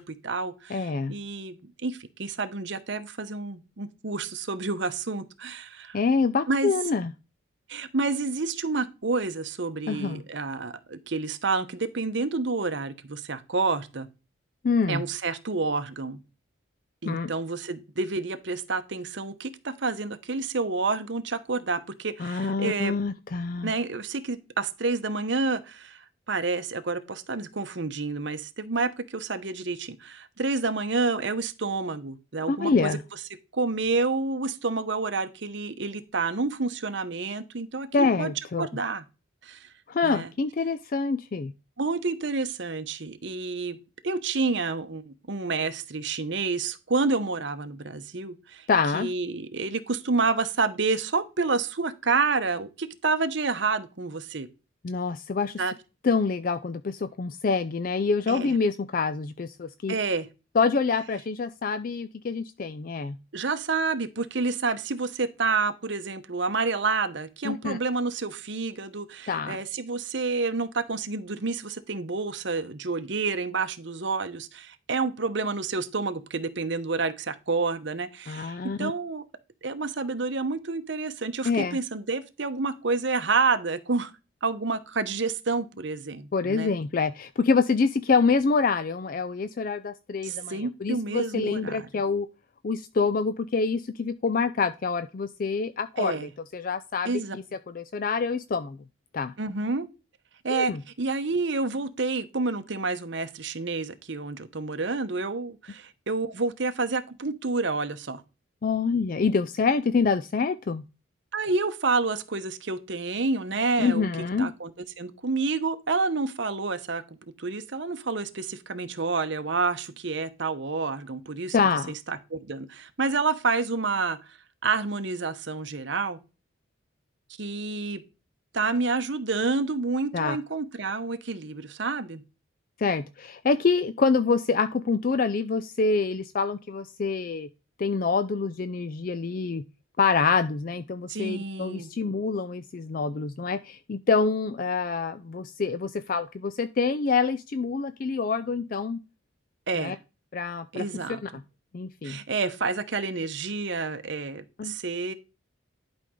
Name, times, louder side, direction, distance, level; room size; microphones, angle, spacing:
voice 1, 0.0-1.6 1.8-6.0 6.5-6.7 7.7-14.1 14.9-16.2 17.0-23.0 23.6-33.2 33.5-38.3 38.6-39.0 39.4-39.7 40.0-40.3 41.8-43.8 44.0-48.7 48.9-54.5 55.6-55.7 58.3-58.5 59.9-60.3 63.3-79.2 79.6-84.1 84.4-86.7 90.2-91.9 96.0-96.3 97.0-97.4 99.4-99.9 100.4-108.2 111.3-114.1 114.4-114.7 115.0-117.0 117.4-121.6 122.1-124.2 124.6-126.2 127.4-128.0 128.5-132.2 141.1-141.9 149.7-150.0 150.7-151.2 152.0-155.1, right 4 dB, 60° right, 0.9 m, -29 dB
voice 2, 0.7-1.1 5.9-7.1 9.9-10.2 14.6-15.0 17.0-17.3 22.2-23.7 32.5-33.0 37.9-38.7 39.9-41.5 48.7-49.1 54.8-55.6 56.0-59.9 60.6-63.2 67.4-67.8 69.3-69.6 78.3-78.9 81.4-81.8 86.3-92.3 92.6-96.1 96.5-98.8 99.1-99.3 100.5-100.8 108.6-110.8 113.8-114.5 121.5-121.9 130.1-130.4 132.8-137.5 137.8-139.6 140.0-149.0 149.8-150.0 150.3-150.8 151.2-151.3 151.7-152.2 154.6-154.7, left 4 dB, 45° left, 0.3 m, -26 dB
11.5 x 5.2 x 3.7 m
head